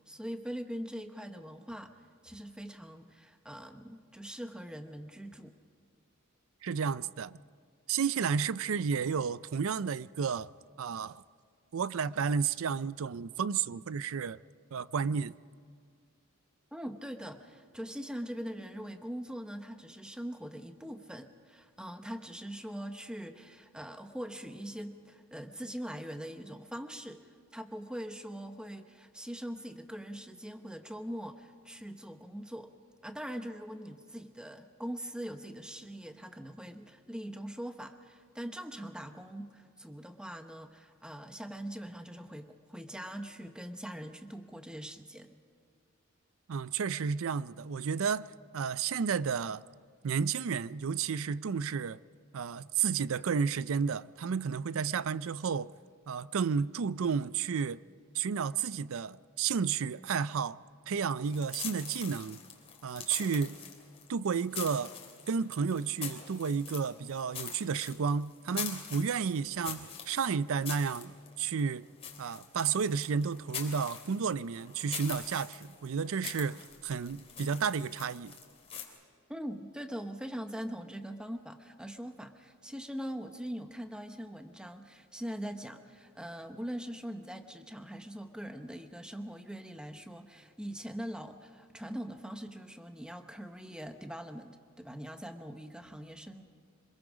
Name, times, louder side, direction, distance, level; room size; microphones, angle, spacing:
voice 1, 0.1-1.9 2.2-5.5 16.7-32.7 33.0-45.4 79.3-96.4, equal, 5° right, 0.9 m, -42 dB
voice 2, 6.6-7.3 7.9-10.5 10.8-11.2 11.7-14.4 14.7-15.3 46.5-49.6 50.0-52.0 52.3-55.7 56.1-57.8 58.1-60.6 60.9-62.4 62.8-63.6 64.1-64.9 65.3-71.8 72.2-78.4, right 6 dB, 65° right, 0.4 m, -32 dB
sound 1, 61.2-78.9, left 7 dB, 30° left, 3.1 m, -44 dB
26.0 x 21.5 x 5.1 m
head